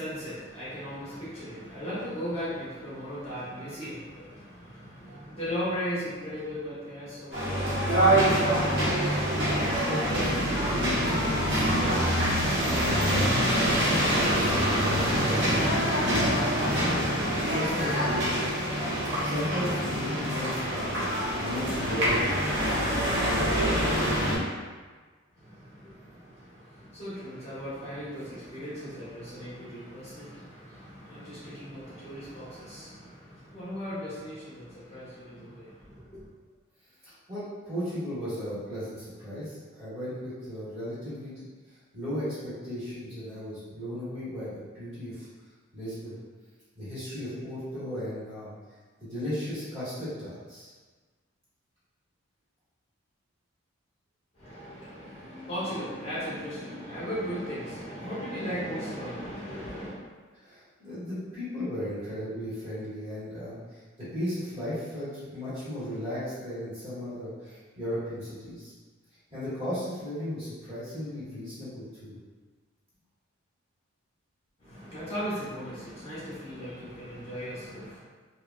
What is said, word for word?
sunset. I can almost picture it. I love to go back to explore more of the art museum. The Louvre is incredible, but they are so. So true. It's about finding those experiences that resonate with you personally, not just picking up the tourist boxes. What about destinations that surprised you in the way? Well, Portugal was a pleasant surprise. I went with uh, relatively low expectations and I was blown away by the beauty of Lisbon, the history of Porto, and um, the delicious custard tarts. Portugal, that's interesting. I've heard good things. What did you like most about it? The, the people were incredibly friendly, and um, the pace of life felt much more relaxed than in some other European cities. And the cost of living was surprisingly reasonable too. That's always a bonus. It's nice to feel like you can enjoy yourself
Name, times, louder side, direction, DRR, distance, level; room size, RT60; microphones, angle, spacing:
voice 1, 0.0-8.9 25.3-36.2 54.3-60.0 74.6-78.0, equal, 30° left, -10 dB, 1.1 m, -37 dB
sound 1, 7.3-24.4, equal, 55° right, 0.9 m, -25 dB
voice 2, 9.4-12.2 12.5-15.8 16.1-16.4 17.5-18.4 18.9-22.2 37.0-41.5 41.9-45.3 45.7-46.2 46.7-48.5 49.0-50.7 60.4-63.8 64.1-68.7 69.3-72.1, equal, 25° right, -13 dB, 1.3 m, -36 dB
3.3 x 2.3 x 2.2 m, 1.4 s
head